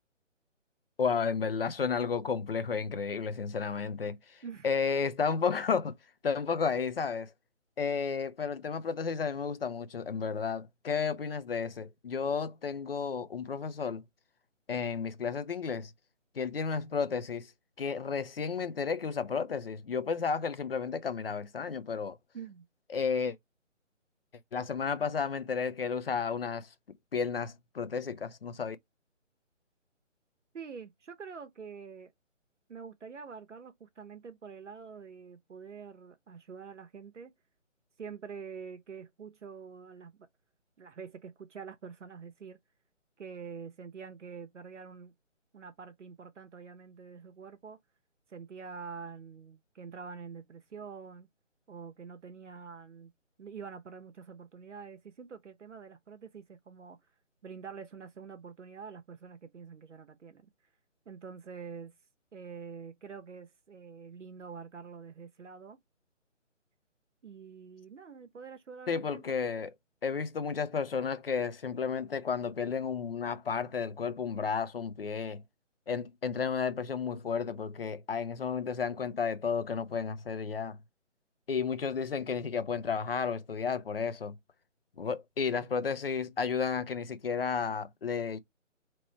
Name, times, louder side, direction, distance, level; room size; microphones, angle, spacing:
voice 1, 1.0-4.4 4.6-6.0 6.2-7.3 7.8-14.0 14.7-15.9 16.4-17.5 17.8-22.2 22.9-23.4 24.5-28.8 68.9-69.7 70.0-75.4 75.9-80.8 81.5-84.4 85.0-88.4, left 5 dB, 50° left, 0.6 m, -32 dB
voice 2, 22.3-22.7 30.5-32.1 32.7-37.3 38.0-40.3 40.8-42.6 43.2-45.1 45.5-47.8 48.3-51.3 51.7-53.1 53.4-57.0 57.4-60.5 61.1-61.9 62.3-65.8 67.2-69.2, right 6 dB, 70° right, 0.8 m, -46 dB
3.1 x 3.0 x 4.2 m
figure-of-eight pair, 150°, 38 cm